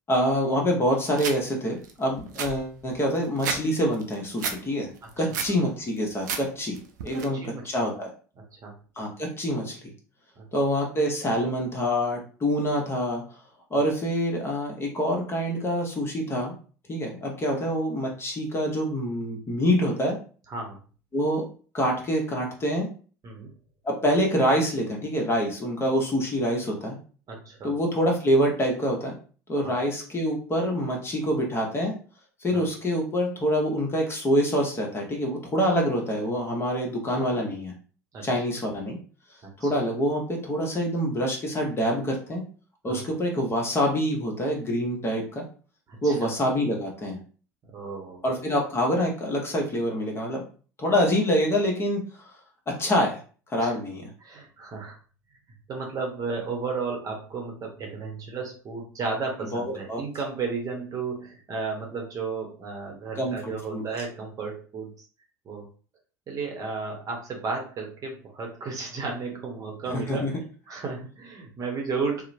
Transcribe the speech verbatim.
अ, वहाँ पे बहुत सारे ऐसे थे। अब अ, क्या होता है मछली से बनते हैं सुशी, ठीक है? अच्छा। कच्ची मच्छी के साथ, कच्ची, एकदम कच्ची कच्चा मछली। होता है। अच्छा। हाँ, कच्ची मछली। तो अच्छा। वहाँ पे सैल्मन था, टूना था और फिर अ, एक और काइंड का सुशी था, ठीक है? अब क्या होता है वो मच्छी का जो उम, मीट होता है, हाँ, हाँ। वो काट के काटते हैं। हुँ। अब पहले एक राइस लेते हैं, ठीक है? राइस, उनका वो सुशी राइस होता है। तो अच्छा। वो थोड़ा फ्लेवर्ड टाइप का होता है। तो हाँ। राइस के ऊपर मच्छी को बिठाते हैं, फिर हाँ। उसके ऊपर थोड़ा वो उनका एक सोया सॉस रहता है, ठीक है? वो थोड़ा अलग रहता है, वो हमारे दुकान वाला नहीं है, चाइनीज़ अच्छा। वाला नहीं, थोड़ा अच्छा। अलग। वो वहाँ पे थोड़ा-सा एकदम ब्रश के साथ डैब करते हैं और उसके हाँ। ऊपर एक वसाबी होता है ग्रीन टाइप का, वो अच्छा। वसाबी लगाते हैं ओह! और फिर आप खाओगे ना एक अलग-सा ही फ्लेवर मिलेगा मतलब थोड़ा अजीब लगेगा लेकिन अच्छा है, खराब नहीं है। हाँ, तो मतलब ओवरऑल आपको मतलब एडवेंचरस फूड ज़्यादा पसंद है इन बहुत कंपैरिज़न टू अ, मतलब जो अ, घर का कम्फर्ट जो होता है फूड्स। कम्फर्ट फूड्स वो। चलिए अ, आपसे बात करके बहुत कुछ जानने को मौका मिला। मैं भी ज़रूर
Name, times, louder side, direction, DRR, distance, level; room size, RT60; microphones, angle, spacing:
voice 1, 0.1-4.9 5.2-6.8 7.0-8.1 9.0-9.8 10.5-13.2 13.7-16.5 16.9-20.2 21.1-21.4 21.7-22.9 23.8-27.0 27.6-29.1 29.5-31.9 32.4-37.7 38.2-39.0 39.6-42.4 42.8-45.5 46.0-47.2 48.2-50.4 50.8-52.0 52.7-53.2 53.5-54.1 59.5-60.0 63.1-63.9 69.9-70.3, equal, 25° left, 0 dB, 0.9 m, -26 dB
sound 1, 1.2-1.4 1.8-1.9 2.2-3.6 3.9-4.6 5.0-5.6 6.0-6.4 6.7-7.2, right 6 dB, 75° right, 0.4 m, -31 dB
voice 2, 7.3-7.7 8.5-8.7 10.4-10.5 20.5-20.8 23.2-23.5 27.3-27.7 29.6-29.7 32.5-32.6 38.1-38.3 39.4-39.7 42.9-43.0 45.9-46.3 47.7-48.2 53.6-53.7 54.2-55.0 55.7-64.9 65.5-65.7 66.3-70.2 70.7-72.2, right 4 dB, 35° right, 1 dB, 0.8 m, -33 dB
2.8 x 2.1 x 2.5 m, 0.39 s
hypercardioid pair, 70°, 10 cm